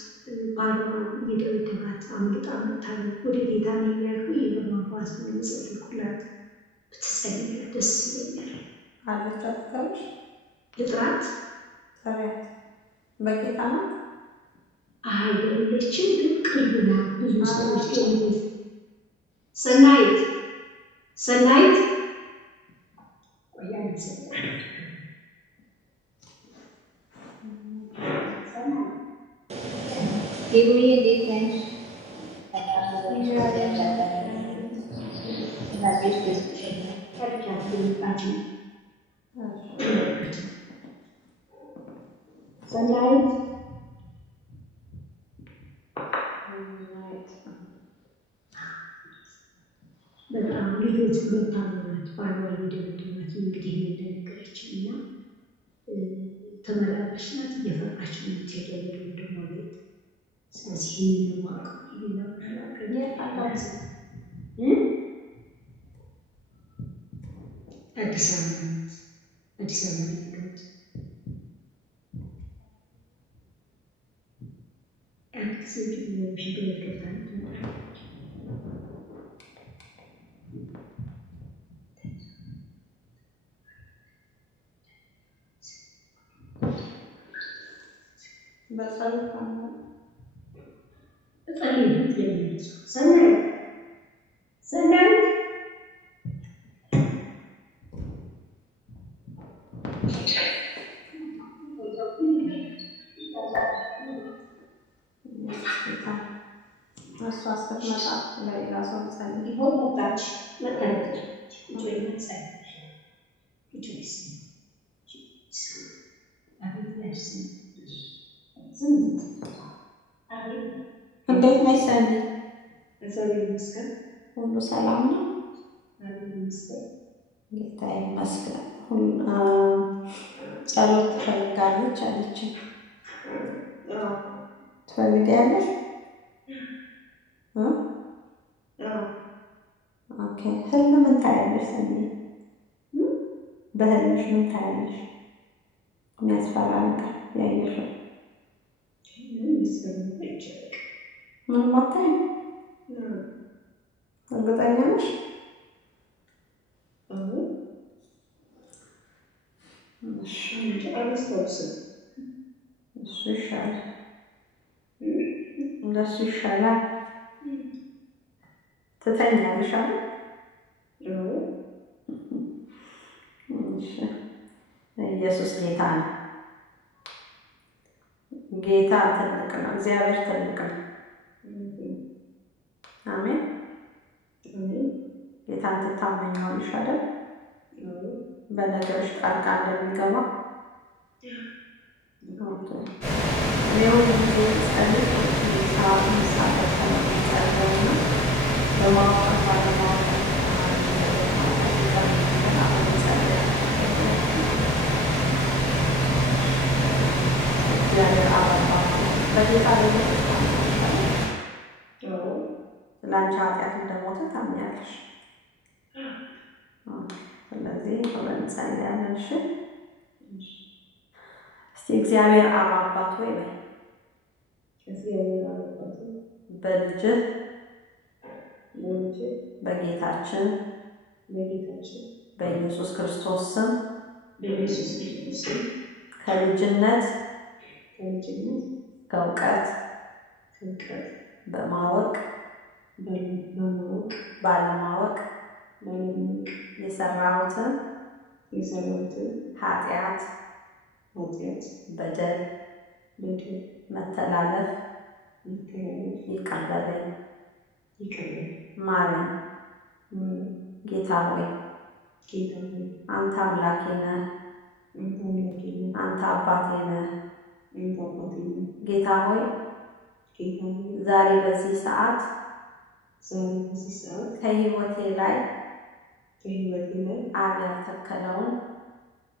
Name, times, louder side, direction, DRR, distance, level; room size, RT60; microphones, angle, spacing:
voice 1, 0.3-6.1 7.0-8.6 10.8-11.3 15.0-18.4 19.5-20.2 21.2-22.0 23.5-25.1 27.9-29.0 29.8-30.2 32.2-32.4 36.4-36.7 37.2-38.4 39.7-40.6 41.6-41.8 42.7-43.3 48.5-48.8 50.3-55.0 55.9-59.6 60.5-62.9 63.3-63.8 64.6-64.9 67.9-69.0 69.6-70.5 75.3-77.6 85.6-85.7 90.5-90.7 91.5-93.5 94.7-95.4 96.9-97.2 99.4-99.5 100.1-100.3 101.1-101.9 102.2-102.6 103.2-103.5 104.0-104.3 105.5-105.7 107.1-107.2 107.8-108.0 109.4-110.3 110.6-112.8 113.7-114.3 115.5-115.9 116.6-117.5 117.8-118.1 118.6-119.3 119.5-119.7 120.3-120.8 121.3-121.5 123.0-124.0 126.0-126.9 130.3-130.6 131.1-131.3 131.6-131.7 132.5-132.6 133.0-134.4 136.5-136.7 138.8-139.2 142.9-143.3 149.1-150.9 152.9-153.3 157.1-157.6 160.5-161.7 162.2-162.3 165.0-165.8 167.4-167.7 171.0-171.6 179.0-179.3 181.4-182.0 184.4-185.0 187.8-188.3 188.6-188.9 191.2-191.5 192.2-192.6 206.3-206.6 212.0-212.6 215.9-216.2 220.3-220.6 224.9-226.2 228.2-228.4 228.7-229.4 231.3-232.1 232.4-232.6 234.4-235.7 236.3-236.4 237.6-238.7 240.6-241.0 243.0-244.2 245.8-246.5 248.5-249.5 251.1-251.7 253.2-253.6 255.4-256.2 258.0-258.7 260.1-260.6 262.3-262.9 264.9-266.0 267.7-268.7 270.4-271.0 273.2-274.4 276.4-277.3, left 1 dB, 25° left, -6 dB, 0.9 m, -27 dB
voice 2, 9.0-10.1 12.0-12.3 13.2-13.8 17.4-17.9 26.5-26.6 27.1-28.1 33.1-34.0 34.3-35.6 39.3-39.5 46.5-47.2 47.4-47.6 62.9-63.6 64.3-64.4 67.4-67.5 77.4-77.7 78.1-79.2 80.4-80.6 86.6-87.0 87.3-87.5 88.2-88.3 88.7-89.8 97.9-98.2 99.7-100.5 101.3-101.5 101.9-102.1 103.2-103.8 104.2-104.3 105.2-106.3 107.2-109.5 111.7-111.9 121.3-122.2 124.4-125.2 127.5-130.3 130.7-132.5 134.9-135.7 137.5-137.7 140.2-142.0 143.7-145.0 146.2-147.9 151.5-152.1 154.3-155.1 160.0-161.0 162.9-163.8 165.8-166.8 169.0-170.0 172.3-172.4 172.8-173.1 173.5-174.1 175.0-176.0 178.5-180.7 183.1-183.4 185.5-187.0 188.5-190.2 192.4-192.8 193.7-198.0 198.7-204.4 207.7-211.0 213.0-215.0 216.9-217.1 217.5-219.4 221.1-221.4 221.9-223.5 226.5-227.2 229.6-230.5 232.4-233.7 236.2-237.0 239.1-239.6 241.5-242.1 244.4-245.1 246.8-247.8 249.6-250.1 251.9-252.4 253.9-254.6 256.3-257.0 258.8-259.3 260.8-261.5 263.1-264.2 265.9-267.1 268.8-269.5 270.9-272.1 274.4-275.4 277.3-278.5, left 2 dB, 60° left, -3 dB, 0.6 m, -25 dB
voice 3, 29.5-37.2 37.6-37.9, right 3 dB, 30° right, -1 dB, 0.3 m, -25 dB
sound 1, 193.0-211.3, equal, 5° left, 1.0 m, -23 dB
2.9 x 2.0 x 2.8 m, 1.3 s
cardioid pair, 85°, 21 cm